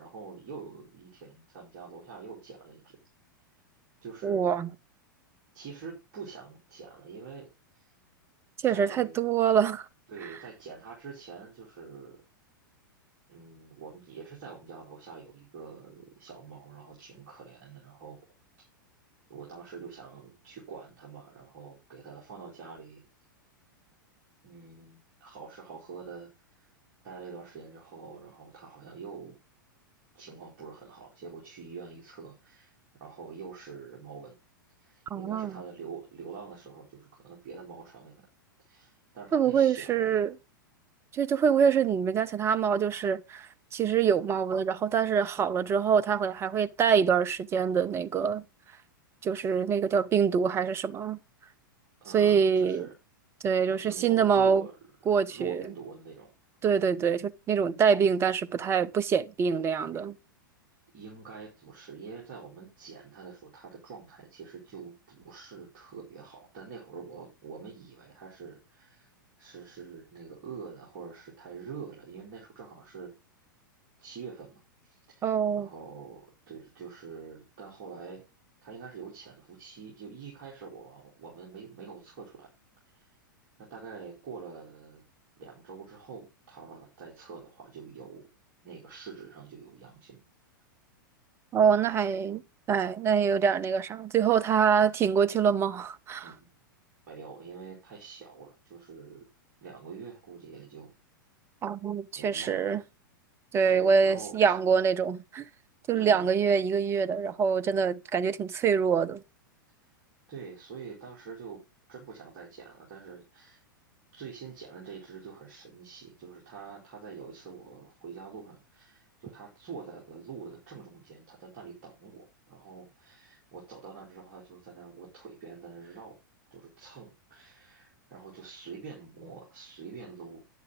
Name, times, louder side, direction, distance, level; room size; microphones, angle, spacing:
voice 1, 0.0-3.0 4.0-4.5 5.5-7.9 8.7-9.2 10.1-12.2 13.3-18.2 19.3-23.0 24.4-26.3 26.6-26.7 27.0-29.4 30.1-32.7 33.0-34.4 34.8-38.3 38.6-40.3 52.0-52.9 53.6-54.7 55.3-56.3 59.7-59.8 60.9-69.1 69.4-73.1 74.0-78.2 78.6-82.5 82.8-83.1 83.6-85.0 85.4-88.2 88.6-90.2 96.2-96.4 97.1-99.2 99.6-100.9 102.2-102.6 103.7-104.5 105.9-106.3 109.8-109.9 110.3-111.6 111.9-113.6 114.1-126.2 126.5-130.4, right 5 dB, 40° right, 4.5 m, -45 dB
voice 2, 4.2-4.7 8.6-9.9 35.1-35.5 39.3-40.3 41.1-48.4 49.2-51.2 52.1-52.9 53.4-54.7 55.1-55.7 56.6-60.2 75.2-75.7 91.5-92.4 92.7-96.3 101.6-102.8 103.5-105.5 105.9-109.2, right 7 dB, 20° right, 0.8 m, -25 dB
10.0 x 8.2 x 3.9 m
figure-of-eight pair, 100°, 11 cm